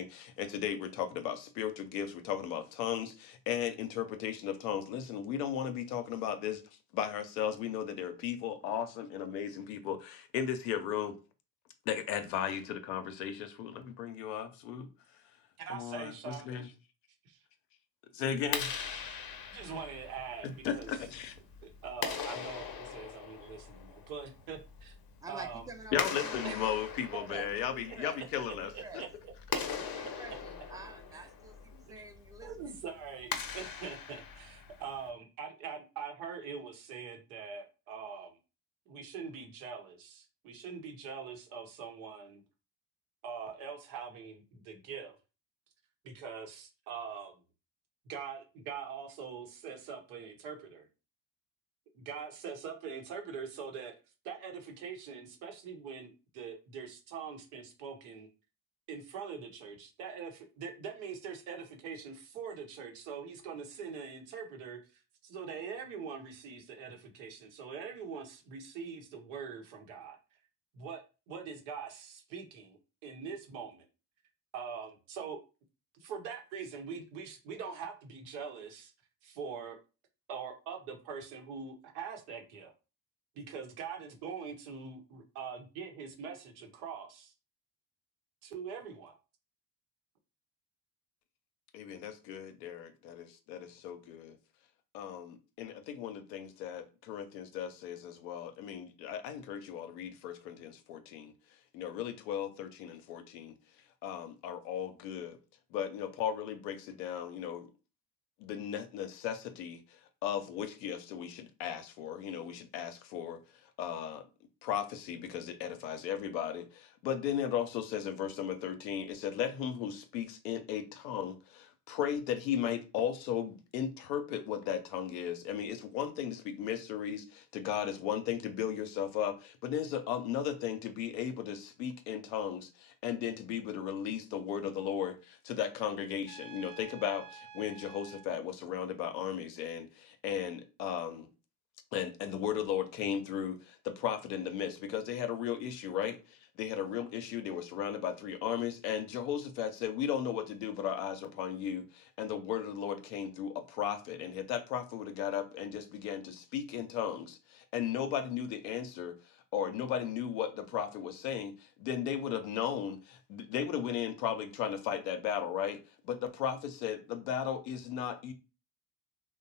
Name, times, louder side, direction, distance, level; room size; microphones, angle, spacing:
voice 1, 0.0-6.6 6.9-11.2 11.9-14.9 15.7-16.7 18.1-18.7 20.4-21.4 25.9-29.0 91.7-94.4 94.9-101.3 101.7-103.5 104.0-105.4 105.7-107.7 108.4-109.8 110.2-113.4 113.8-114.2 114.6-141.3 141.9-159.1 159.5-168.3, left 9 dB, 90° left, 0.6 m, -36 dB
voice 2, 15.6-16.5 17.3-17.4 19.5-20.5 20.7-21.0 21.6-25.0 25.3-25.6 26.4-26.8 27.9-28.2 28.7-29.6 31.1-31.2 31.7-32.0 32.4-38.3 38.9-42.4 43.2-45.2 46.0-47.3 48.1-50.9 51.9-53.9 54.2-58.3 58.9-70.2 70.7-71.0 71.3-73.8 74.5-75.4 76.0-78.9 79.2-79.8 80.3-82.7 83.4-87.3 88.4-89.2, right 6 dB, 85° right, 0.8 m, -43 dB
Clapping, 18.3-35.1, left 7 dB, 45° left, 0.6 m, -41 dB
voice 3, 25.2-26.7 27.2-29.0 29.8-32.8, right 2 dB, 10° right, 0.5 m, -48 dB
Trumpet, 136.3-138.3, right 7 dB, 40° right, 0.8 m, -50 dB
3.0 x 2.0 x 2.6 m
hypercardioid pair, 60°, 49 cm